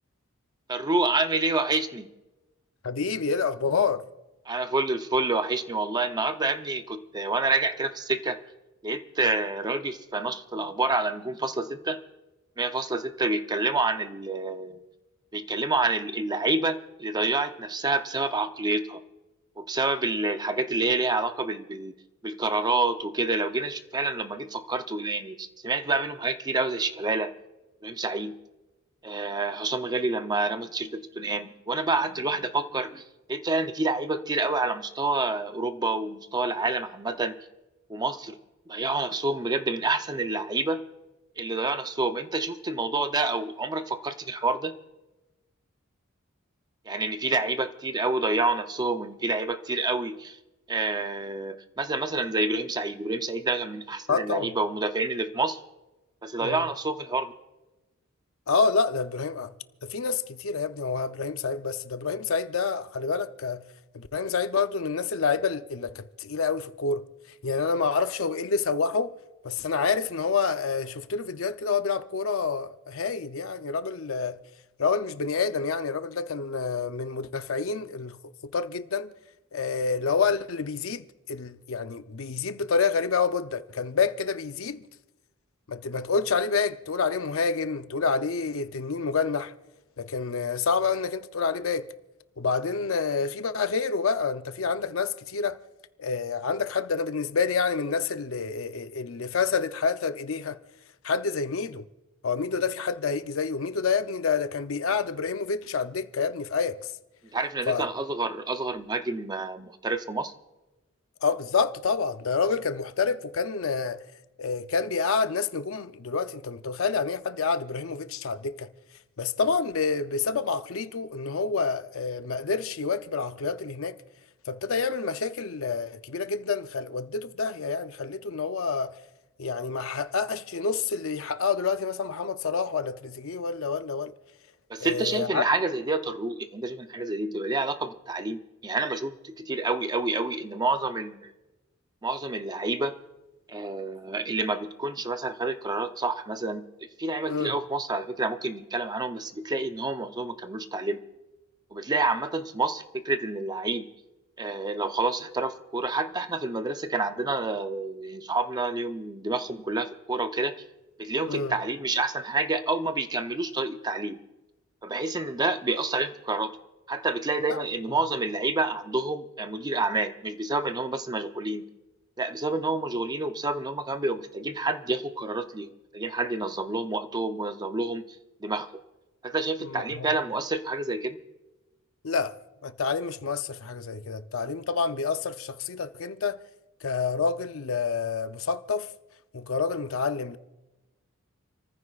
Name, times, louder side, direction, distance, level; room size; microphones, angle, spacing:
voice 1, 0.7-2.1 4.5-8.4 8.8-12.0 12.6-14.8 15.3-19.0 19.6-21.9 22.2-27.3 27.8-28.3 29.0-33.0 33.3-37.4 37.9-38.4 38.7-40.8 41.4-44.7 46.9-50.4 50.7-55.6 56.2-57.3 107.3-110.3 134.7-141.3 142.0-143.0 143.5-146.6 147.0-151.0 151.7-153.9 154.4-160.5 161.0-164.2 164.8-166.5 166.9-171.7 172.2-178.0 178.4-178.7 179.2-181.2, right 3 dB, 20° right, 0.6 m, -28 dB
voice 2, 2.8-4.0 54.1-54.5 56.4-56.7 58.5-59.5 59.8-63.7 63.9-67.0 67.4-69.1 69.4-74.4 74.8-79.1 79.5-81.0 81.3-84.8 85.7-89.5 90.0-91.9 92.4-95.6 96.0-100.6 101.0-101.8 102.2-106.8 107.7-107.9 111.2-114.0 114.4-118.7 119.2-124.0 124.5-129.0 129.4-134.1 134.8-135.4 147.3-147.6 161.3-161.6 167.5-167.6 179.6-180.1 182.0-182.4 182.6-186.4 186.8-188.9 189.3-190.4, left 5 dB, 70° left, 0.6 m, -28 dB
29.5 x 14.5 x 2.4 m
head